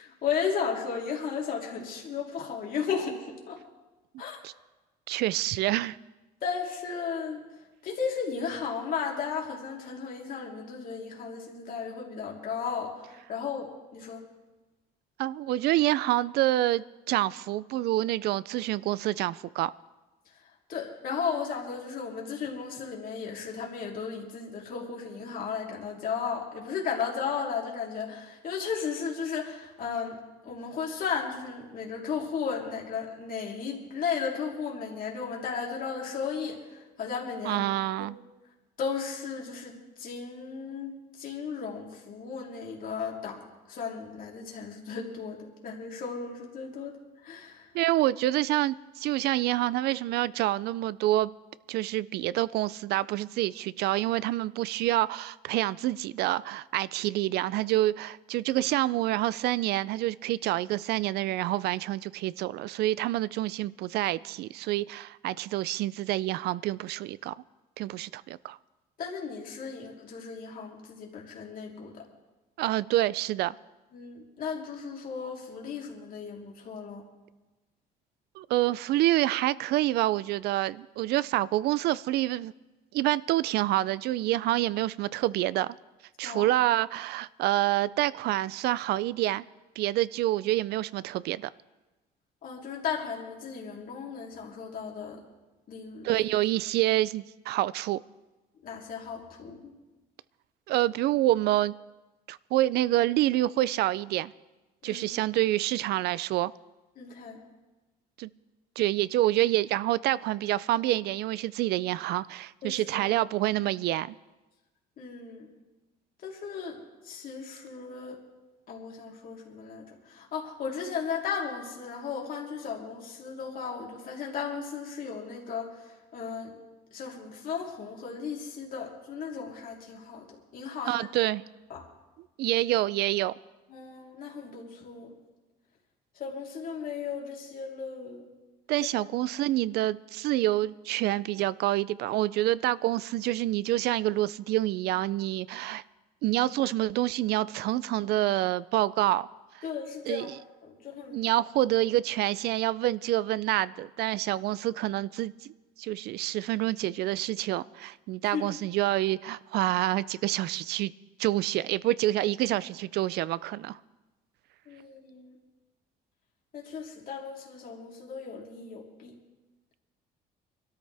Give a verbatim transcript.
我也想说，银行的小程序又不好用，确实。但是毕竟是银行嘛，大家好像传统印象里面都觉得银行的薪资待遇会比较高。然后你说，啊，我觉得银行的涨幅不如那种咨询公司涨幅高。对，然后我想说，就是我们咨询公司里面也是，他们也都以自己的客户是银行来感到骄傲，也不是感到骄傲了，就感觉，因为确实是就是，嗯、我们会算，就是每个客户哪个哪一类的客户每年给我们带来最高的收益，好像每年啊，都是就是金金融服务那一个档算来的钱是最多的，来的收入是最多的。因为我觉得像就像银行，它为什么要找那么多就是别的公司的，而不是自己去招？因为他们不需要培养自己的 I T 力量，他就就这个项目，然后三年他就可以找一个三年的人，然后完成就可以走了。所以他们的重心不在 I T，所以 I T 的薪资在银行并不属于高，并不是特别高。但是你是银，就是银行自己本身内部的，呃，对，是的。嗯，那就是说福利什么的也不错咯。呃，福利还可以吧，我觉得，我觉得法国公司的福利一般都挺好的，就银行也没有什么特别的，除哦，了呃贷款算好一点，别的就我觉得也没有什么特别的。哦，就是贷款你们自己员工能享受到的利对，利，有一些好处。哪些好处？呃，比如我们会那个利率会少一点，就是嗯相对于市场来说，，OK，对，也就我觉得也，然后贷款比较方便一点，因为是自己的银行，就是材料不会那么严。嗯，但是其实，哦，我想说什么来着？哦，我之前在大公司，然后我换去小公司的话，我就发现大公司是有那个，嗯、像什么分红和利息的，就那种还挺好的。银行应啊，该对，吧？也有也有。嗯，那很不错。小公司就没有这些了。但小公司你的自由权比较高一点吧，我觉得大公司就是你就像一个螺丝钉一样，你你要做什么东西，你要层层的报告，对，是这样，就很，你要获得一个权限，要问这问那的。但是小公司可能自己就是十分钟解决的事情，你大公司你就要花几个小时去周旋，也不是几个小，一个小时去周旋吧，可能。嗯，那确实大公司和小公司都有利有弊。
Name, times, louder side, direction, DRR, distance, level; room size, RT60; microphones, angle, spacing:
voice 1, 0.0-3.6 4.2-4.4 6.4-7.4 7.8-14.2 20.7-30.2 30.4-36.6 37.0-37.7 38.0-38.1 38.8-40.9 41.2-43.4 43.7-46.9 47.2-47.6 69.0-72.0 73.9-77.0 86.2-86.5 92.4-95.2 95.7-96.3 98.6-99.7 104.8-105.1 107.0-107.4 112.6-113.0 115.0-115.5 116.2-118.2 118.7-125.7 126.1-126.5 126.9-130.2 130.5-131.1 131.7-131.8 133.7-135.1 136.2-138.3 149.6-150.3 150.6-151.3 158.3-158.4 164.7-165.3 166.5-169.1, left 6 dB, 55° left, -1 dB, 3.0 m, -35 dB
voice 2, 5.1-6.0 15.2-19.7 37.4-38.2 47.7-51.3 51.7-67.4 67.8-68.6 72.6-73.5 78.4-82.5 82.9-85.7 86.2-89.4 89.8-91.5 96.0-98.0 100.7-101.7 102.3-104.3 104.8-106.5 108.2-108.3 108.8-114.2 130.9-131.4 132.4-133.3 138.7-145.8 146.2-149.3 150.1-150.4 151.1-155.5 155.8-160.9 161.2-163.8, right 15 dB, 75° right, 19 dB, 0.4 m, -27 dB
23.5 x 13.0 x 3.4 m, 1.1 s
cardioid pair, 110°, 17 cm